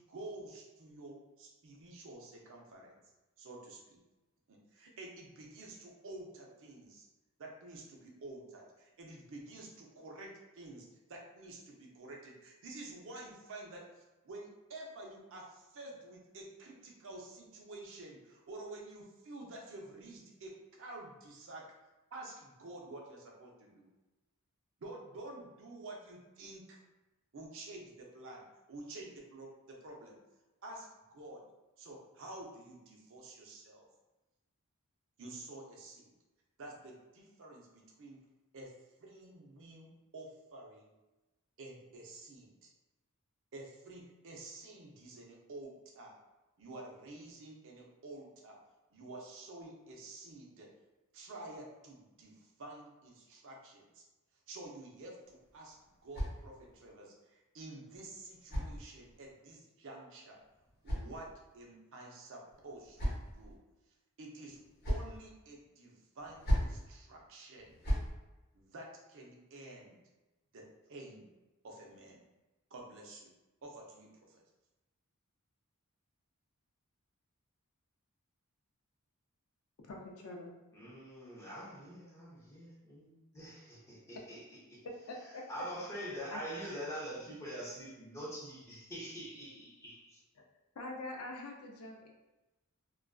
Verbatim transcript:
goes to your spiritual circumference, so to speak. And it begins to alter things that needs to be altered, and it begins to correct things that needs to be corrected. This is why you find that whenever you are faced with a critical situation, or when you feel that you have reached a cul-de-sac, ask God what you're supposed to do. Don't, don't do what you think will change the plan, will change the, pro the problem. Ask God, so how do you divorce yourself? You sow a seed. That's the difference between a free will offering and a seed. A free, a seed is an altar. You are raising an altar. You are sowing a seed prior to divine instructions. So you have to ask God, Prophet Travers, in this situation, at this juncture, what am I supposed to do? It is only a divine instruction that can end the pain of a man. God bless you. Over to you, Prophet. Prophet Trevor. Mm, I'm here. I'm here. Mm. I'm afraid that I use that other people are sleeping, not he. I got. I have to jump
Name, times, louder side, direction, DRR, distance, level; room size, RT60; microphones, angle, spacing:
voice 1, 0.1-2.9 3.4-4.0 4.5-7.1 7.4-13.9 14.2-21.6 22.1-23.9 24.8-26.8 27.3-30.2 30.6-31.4 31.8-33.8 35.2-36.1 36.6-38.2 38.5-38.7 39.0-39.9 40.1-40.8 41.6-42.7 43.5-46.1 46.6-48.6 48.9-50.7 51.1-54.0 54.5-55.8 56.0-60.4 60.8-63.6 64.2-64.6 64.9-67.7 68.5-70.0 70.5-71.3 71.6-72.2 72.7-73.3 73.6-74.4, right 2 dB, 60° right, 0 dB, 0.5 m, -50 dB
Golf Swing, 55.2-56.9 57.9-59.3 60.3-61.7 62.5-63.5 64.5-65.2 66.2-66.8 67.6-68.1, equal, 45° left, 0.8 m, -38 dB
voice 2, 79.9-80.5 85.1-85.4 86.3-86.4 90.4-90.5 90.8-92.1, left 2 dB, 85° left, 0 dB, 0.5 m, -44 dB
voice 3, 80.7-84.4 84.7-84.8 85.5-90.2, equal, 15° left, -7 dB, 0.8 m, -44 dB
2.4 x 2.2 x 2.2 m, 1.1 s
head